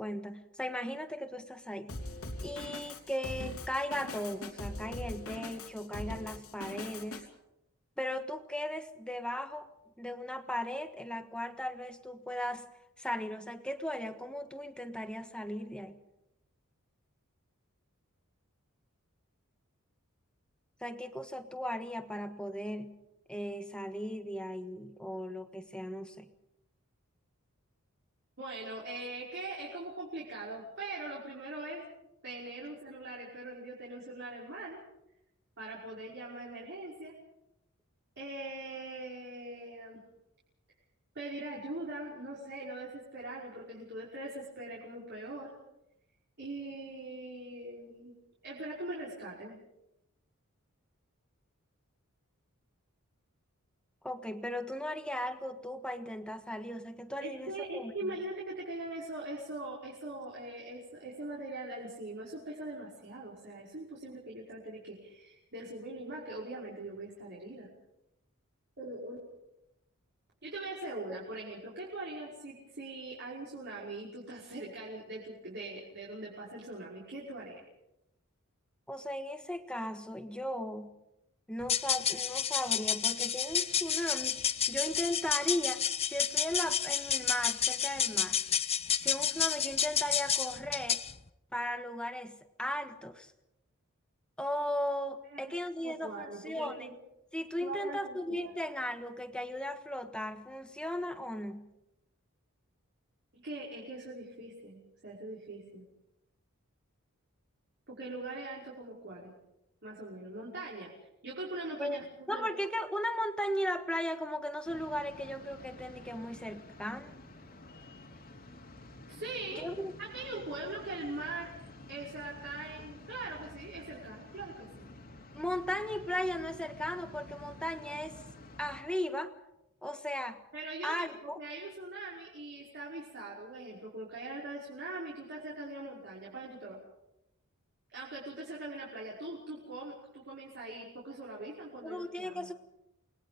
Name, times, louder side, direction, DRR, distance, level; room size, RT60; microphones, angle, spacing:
voice 1, 0.0-1.9 2.4-7.3 8.0-9.7 10.0-12.7 13.0-16.0 20.8-23.0 23.3-26.3 54.0-58.2 71.1-71.2 78.9-80.9 81.5-88.4 89.0-91.0 91.5-93.3 94.4-97.0 97.3-101.7 111.8-112.0 112.3-117.2 119.5-119.9 125.3-128.2 128.6-129.3 129.8-130.4 130.8-131.4 141.8-142.5, left 1 dB, 5° left, 7 dB, 1.4 m, -37 dB
Drum kit, 1.9-7.2, left 2 dB, 85° left, 3.4 m, -41 dB
voice 2, 28.4-31.8 32.2-34.8 35.6-37.1 38.2-40.0 41.2-45.5 46.4-48.1 48.4-49.6 57.2-67.7 68.8-69.2 70.4-77.6 95.3-95.4 95.8-96.9 97.6-98.5 103.3-105.8 107.9-109.3 109.8-110.9 111.2-112.5 119.1-119.6 120.0-121.5 121.9-124.9 130.5-136.8 137.9-142.5, right 2 dB, 55° right, -5 dB, 5.6 m, -42 dB
sound 1, 81.6-91.1, left 8 dB, 30° left, 0.8 m, -31 dB
sound 2, 114.6-128.8, left 2 dB, 45° left, 2.6 m, -51 dB
29.5 x 20.5 x 5.2 m, 0.85 s
head